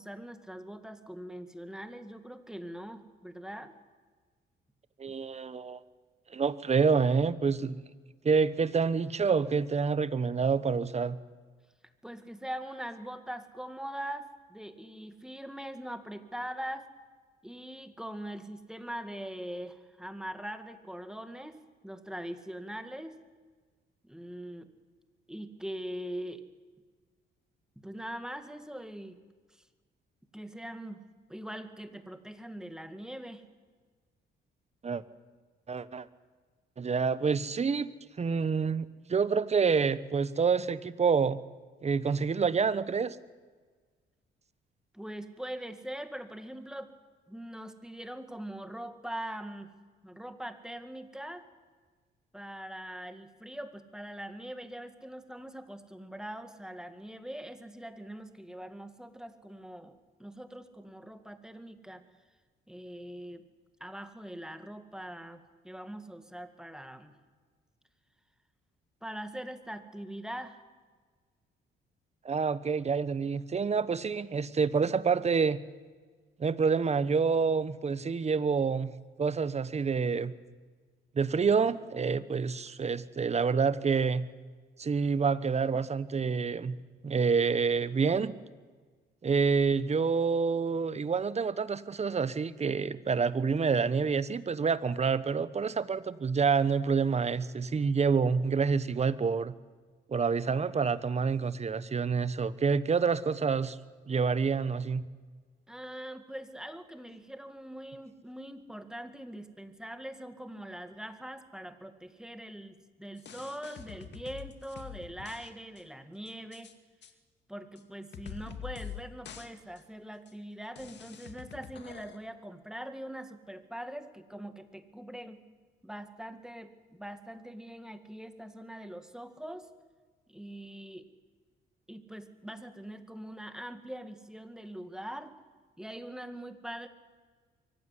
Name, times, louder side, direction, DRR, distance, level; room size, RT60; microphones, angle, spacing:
voice 1, 0.0-3.7 5.1-5.2 12.0-16.9 17.4-23.2 24.0-24.7 25.3-26.5 27.8-29.2 30.3-31.0 31.3-33.4 44.9-46.9 47.3-49.7 50.0-51.5 52.3-62.0 62.7-63.4 63.8-67.2 69.0-70.6 105.7-116.7 117.5-125.4 125.8-129.7 130.3-131.1 131.9-135.4 135.8-136.9, right 1 dB, 5° right, 9 dB, 2.0 m, -42 dB
voice 2, 5.0-5.8 6.3-7.8 8.2-11.2 34.8-35.0 35.7-36.1 36.8-37.9 38.2-41.4 41.8-43.2 72.2-75.6 76.4-78.9 79.2-80.3 81.1-84.3 84.8-86.8 87.0-88.3 89.2-99.5 100.1-103.8 104.1-105.0, right 5 dB, 35° right, 16 dB, 1.1 m, -27 dB
sound 1, 113.2-115.5 115.8-115.9 116.3-116.7 117.0-117.1 117.8-117.9 118.1-119.0 119.2-119.5 119.8-119.9 120.3-120.4 120.8-122.2, left 8 dB, 60° left, 2.2 m, -45 dB
23.5 x 15.5 x 9.9 m, 1.5 s
cardioid pair, 90°, 20 cm